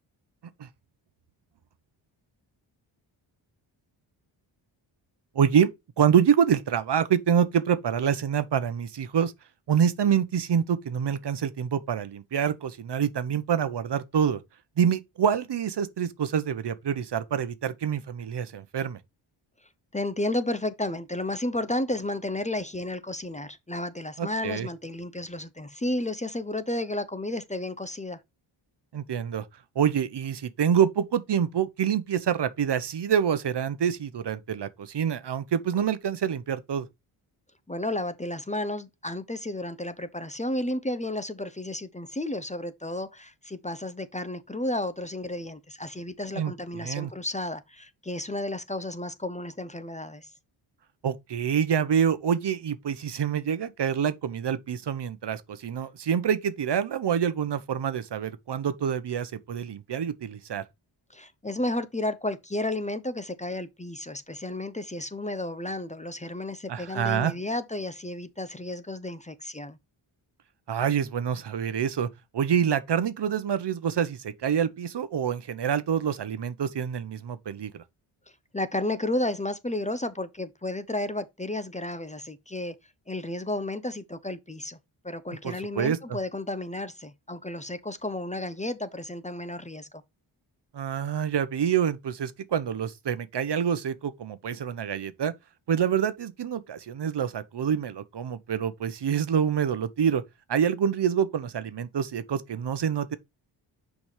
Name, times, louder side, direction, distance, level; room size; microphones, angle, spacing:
voice 1, 5.3-5.7 6.0-9.3 9.7-14.4 14.8-19.0 24.2-24.7 28.9-29.4 29.8-36.9 46.3-47.1 51.0-60.6 66.7-67.3 70.7-72.1 72.3-77.8 85.4-86.2 90.7-95.3 95.7-100.2 100.5-103.2, right 8 dB, 55° right, 0.9 m, -26 dB
voice 2, 19.9-28.2 37.7-50.3 61.1-69.8 78.5-82.8 83.1-84.8 85.0-90.0, left 1 dB, 15° left, 0.9 m, -32 dB
6.1 x 5.2 x 3.3 m
cardioid pair, 55°, 49 cm